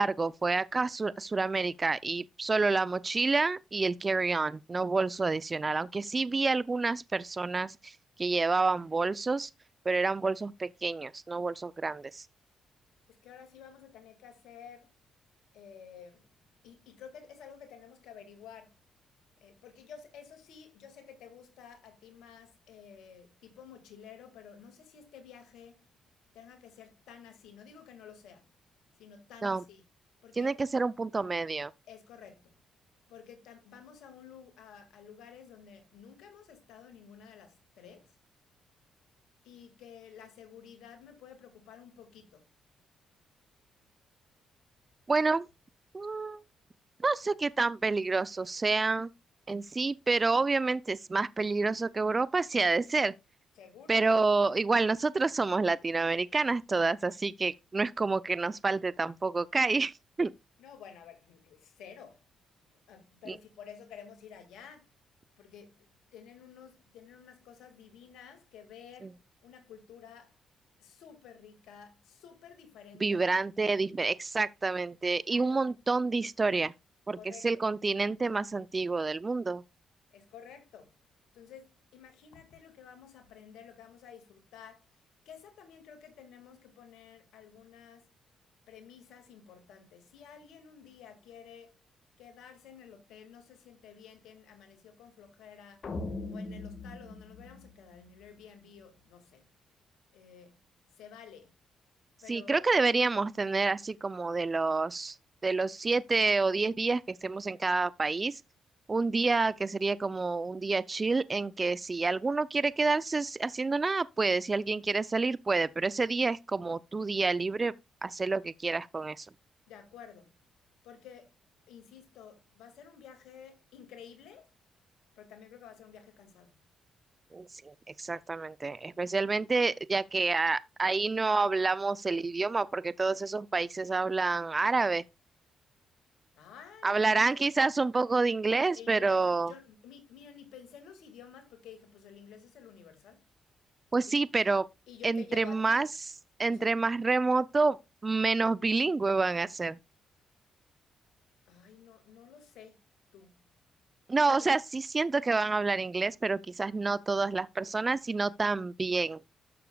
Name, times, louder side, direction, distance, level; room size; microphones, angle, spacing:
voice 1, 0.0-9.5 9.9-12.3 29.4-29.6 30.4-31.7 45.1-45.5 45.9-46.4 47.0-49.1 49.5-53.1 53.9-59.9 60.2-60.3 63.3-63.4 73.0-76.7 77.1-79.6 102.3-105.2 105.4-108.4 108.9-117.7 118.0-119.3 127.3-135.0 136.8-139.5 143.9-144.6 145.0-145.9 146.4-147.8 148.0-149.8 154.1-159.2, right 3 dB, 35° right, 0.5 m, -28 dB
voice 2, 13.1-14.9 15.5-16.3 16.6-18.8 19.4-25.9 26.3-28.5 28.9-29.8 30.2-30.6 31.9-32.5 33.1-38.2 39.4-42.4 53.6-54.1 60.6-62.2 62.9-64.9 65.4-65.9 66.1-70.4 70.8-73.3 75.3-75.6 77.1-77.6 80.1-81.0 81.3-88.1 88.7-91.8 92.2-95.9 96.3-99.5 100.1-100.6 100.9-101.5 102.2-102.7 119.7-120.3 120.8-121.3 121.7-124.5 125.2-126.5 136.3-137.5 138.7-143.2 144.1-144.2 144.9-145.8 146.4-146.7 151.5-152.8 153.1-153.4 154.4-154.5, left 7 dB, 80° left, 2.1 m, -52 dB
sound 1, 95.8-98.3, left 2 dB, 55° left, 1.7 m, -40 dB
13.0 x 6.7 x 2.3 m
supercardioid pair, 55°, 0 cm